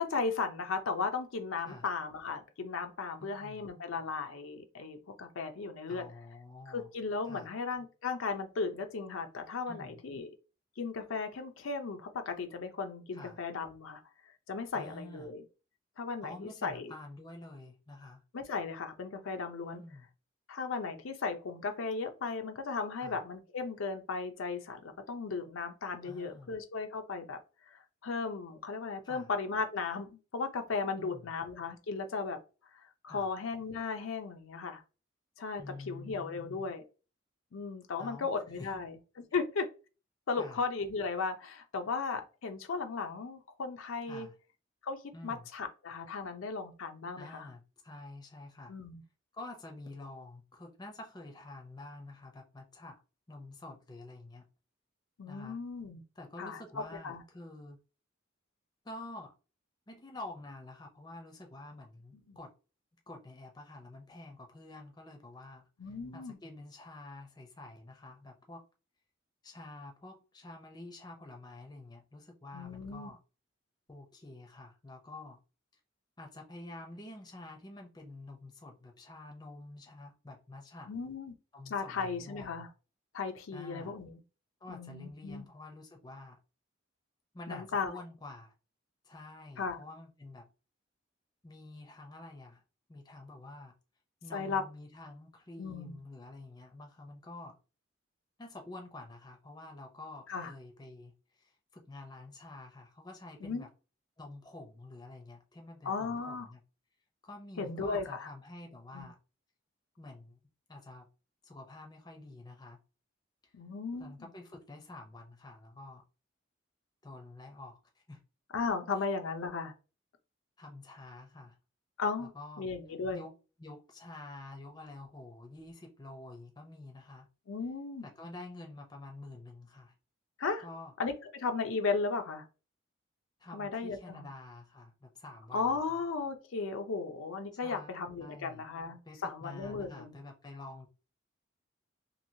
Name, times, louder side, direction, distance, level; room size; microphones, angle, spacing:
voice 1, 0.0-6.0 6.7-10.3 10.8-14.0 14.5-15.4 16.0-16.9 18.3-19.8 20.5-27.4 27.7-32.4 32.7-34.8 35.4-36.8 37.5-39.7 40.3-44.3 44.8-47.5 48.7-49.0 55.2-56.0 56.4-56.6 57.0-57.2 62.1-62.4 65.8-66.4 72.5-73.1 80.9-81.3 81.7-82.7 83.1-84.2 84.7-85.4 87.5-88.0 89.6-89.8 94.3-94.6 95.6-95.9 100.3-100.5 103.4-103.6 105.8-106.5 107.6-108.3 108.9-109.1 113.5-114.3 118.5-119.7 122.0-122.3 122.6-123.2 127.5-128.1 130.4-130.6 131.0-132.5 133.5-134.3 135.5-140.2, left 4 dB, 80° left, 0.5 m, -36 dB
voice 2, 3.2-3.7 5.9-6.9 7.3-7.5 9.7-10.0 13.1-13.4 14.7-15.3 16.2-18.2 19.7-20.1 23.0-23.2 26.0-26.6 29.0-29.3 31.0-31.3 33.1-33.3 35.6-36.6 38.0-38.7 40.4-40.6 44.1-44.3 45.1-45.5 47.2-48.7 49.3-53.0 53.3-54.4 55.2-55.6 56.2-57.8 58.8-59.3 59.9-62.5 63.1-68.6 69.4-73.2 73.9-75.4 76.2-80.9 81.5-82.5 83.5-84.0 84.6-86.4 87.3-88.5 89.0-90.5 91.4-92.6 92.9-93.7 94.2-97.6 98.4-103.7 104.2-106.6 107.2-109.2 110.0-110.4 110.7-111.1 111.4-112.8 114.0-116.0 117.0-118.2 120.6-121.6 122.2-122.7 123.1-123.3 123.6-127.3 128.0-129.9 130.6-130.9 133.4-136.0 137.5-138.7 139.0-140.9, left 2 dB, 20° left, 0.5 m, -48 dB
3.0 x 2.7 x 2.6 m
head